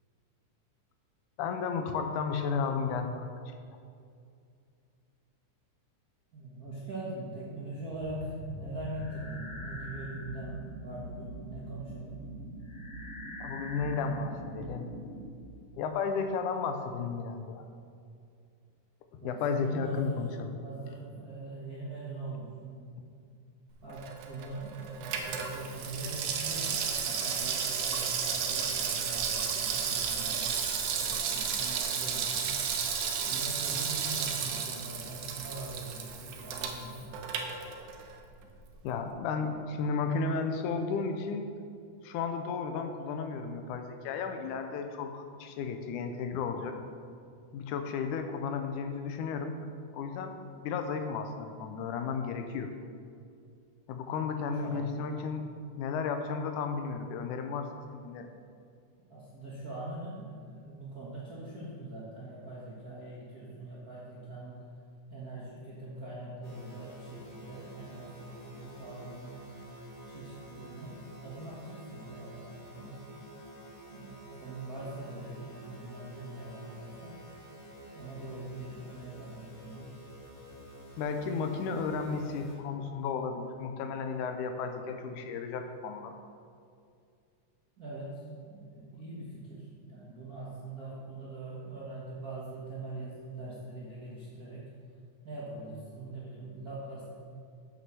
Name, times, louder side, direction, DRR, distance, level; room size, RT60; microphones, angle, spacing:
voice 1, 1.4-3.5 13.4-14.9 15.7-17.7 19.1-20.6 38.8-41.5 42.0-46.8 47.5-49.5 49.9-52.7 53.9-55.4 55.8-58.3 81.0-86.2, left 5 dB, 85° left, 6 dB, 2.1 m, -33 dB
voice 2, 6.3-12.2 19.2-20.2 20.6-22.8 23.8-30.5 30.9-32.6 33.2-37.1 54.6-55.0 59.1-64.7 65.1-69.4 70.1-73.1 73.9-77.2 77.9-79.9 87.8-94.7 95.2-97.2, right 2 dB, 60° right, -6 dB, 0.9 m, -42 dB
sound 1, 7.9-15.3, right 1 dB, 50° left, 3.1 m, -42 dB
Water tap faucet / Sink (filling or washing), 23.9-38.2 38.5-38.6, right 6 dB, 80° right, 2.2 m, -33 dB
sound 2, 66.4-82.6, equal, 30° left, 2.7 m, -50 dB
8.0 x 6.2 x 6.0 m, 2.3 s
omnidirectional pair, 3.6 m